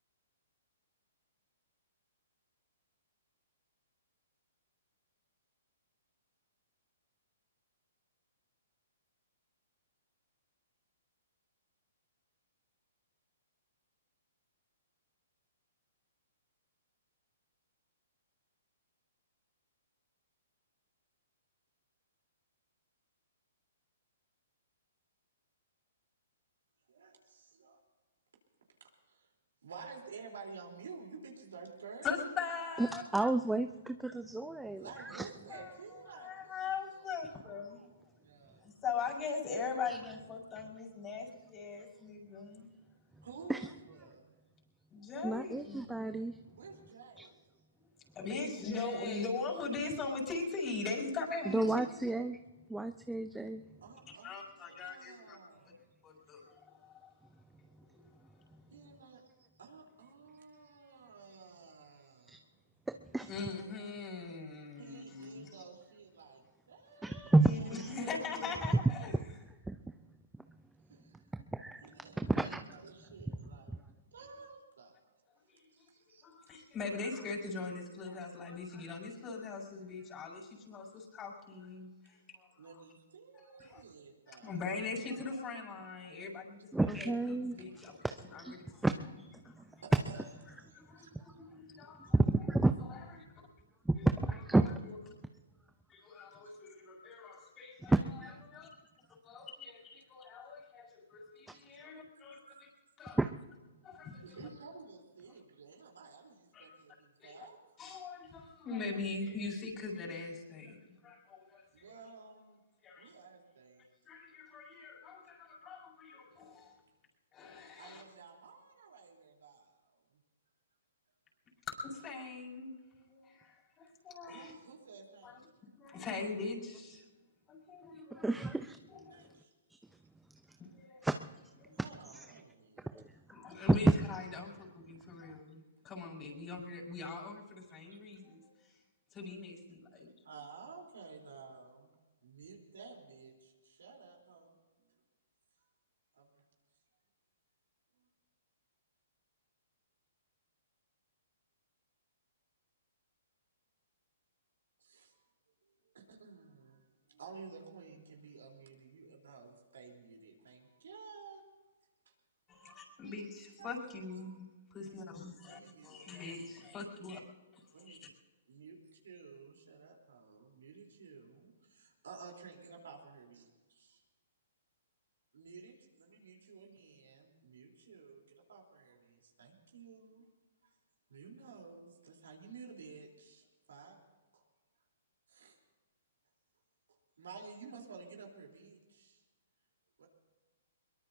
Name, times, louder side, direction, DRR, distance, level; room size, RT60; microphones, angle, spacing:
voice 1, 26.9-27.8 28.8-29.3 29.6-32.2 34.8-38.8 43.2-44.4 46.5-47.4 53.8-55.9 58.7-59.2 59.6-62.6 64.8-68.0 70.9-71.2 71.8-73.8 74.1-75.0 75.7-76.3 76.5-76.6 82.6-84.7 89.8-91.1 92.0-92.1 96.4-96.5 102.5-102.7 104.2-107.6 111.7-112.6 113.0-113.8 117.8-120.0 124.3-125.5 129.0-129.5 130.5-130.6 131.7-133.0 137.9-138.0 139.9-142.0 142.2-144.5 146.1-146.4 148.0-148.1 154.8-155.1 155.7-161.4 163.6-164.4 165.5-166.8 167.7-168.0 168.5-174.0 175.3-180.3 180.6-180.7 181.1-184.0 184.3-184.4 185.3-185.6 187.2-189.2 190.0-190.1, right 5 dB, 75° right, 0 dB, 3.7 m, -53 dB
voice 2, 32.0-33.0 35.5-35.7 36.2-37.8 38.6-42.7 44.9-45.9 48.1-51.8 54.2-55.4 56.0-57.1 57.9-58.0 63.3-65.6 67.4-67.6 67.9-69.1 75.5-75.9 76.2-82.7 83.3-83.8 84.4-86.6 87.0-89.1 89.4-89.6 90.7-91.0 91.3-92.6 92.9-93.0 94.0-94.4 94.8-95.0 95.9-97.9 98.5-98.7 99.2-102.7 103.0-103.2 103.8-104.5 106.5-106.7 107.2-107.5 107.8-111.7 112.8-113.1 114.1-116.7 117.3-118.0 121.7-122.7 122.9-124.5 125.2-125.4 125.8-127.0 127.5-128.3 128.9-129.3 130.7-131.1 131.6-131.7 133.3-138.5 139.1-140.1 162.5-167.2 167.5-168.0, left 4 dB, 25° left, -2 dB, 5.4 m, -41 dB
voice 3, 32.8-34.8 39.9-40.0 43.5-43.6 45.2-46.3 47.2-47.3 51.5-52.4 52.7-53.6 62.3-62.4 63.1-63.3 67.0-67.5 67.7-67.9 69.7-69.8 71.5-71.8 72.2-72.6 86.7-87.6 88.0-88.9 89.2-89.3 92.5-92.7 93.9-94.0 94.3-94.7 97.8-98.3 103.2-103.3 128.1-128.8 131.0-131.1 132.9-133.0, right 2 dB, 5° right, 8 dB, 0.6 m, -31 dB
23.0 x 22.0 x 2.8 m, 1.2 s
hypercardioid pair, 125°, 0 cm